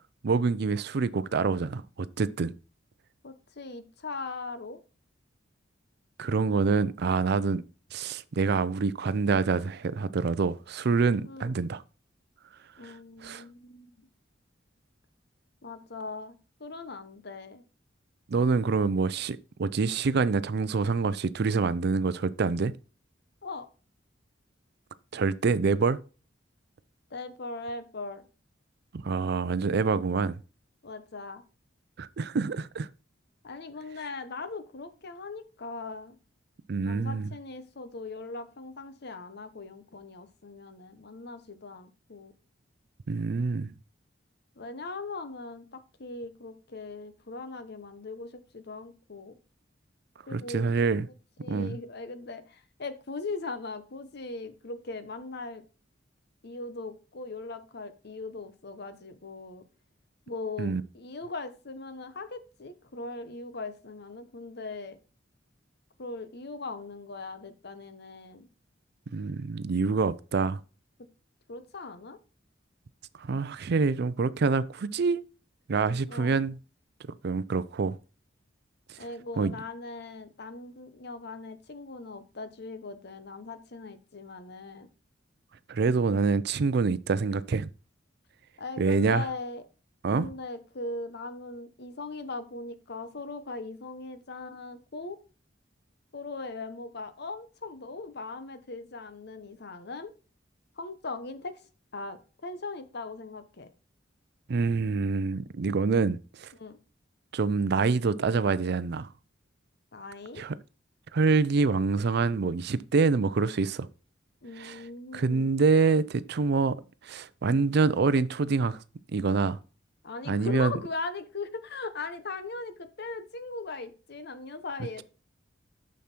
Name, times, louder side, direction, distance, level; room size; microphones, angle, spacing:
voice 1, 0.2-1.8 2.2-2.5 6.2-7.6 7.9-11.8 12.8-12.9 13.2-13.4 18.3-22.7 25.1-26.0 28.9-30.4 32.0-32.9 36.7-37.3 43.1-43.7 50.3-51.1 51.5-51.8 60.6-60.8 69.1-70.6 73.2-75.2 75.7-76.6 77.2-78.0 79.4-79.5 85.7-87.7 88.8-89.2 90.0-90.3 104.5-106.5 107.3-109.1 110.4-110.5 111.1-113.9 114.6-114.8 115.1-116.8 117.0-118.8 119.1-119.6 120.3-120.7, right 4 dB, 60° right, 0.5 m, -26 dB
voice 2, 3.2-4.8 11.2-11.5 12.8-14.1 15.6-16.3 16.6-17.6 23.4-23.7 27.1-28.2 30.8-31.4 33.4-36.2 36.8-42.3 44.6-49.4 50.3-50.7 51.4-55.6 56.4-59.6 60.3-65.0 66.0-68.5 71.5-72.2 76.1-76.5 79.0-84.9 88.6-89.6 90.2-95.2 96.1-100.1 100.8-101.5 101.9-103.7 106.5-106.8 109.9-110.4 114.4-115.5 120.0-125.0, left 3 dB, 60° left, 1.0 m, -39 dB
6.8 x 6.4 x 4.4 m
head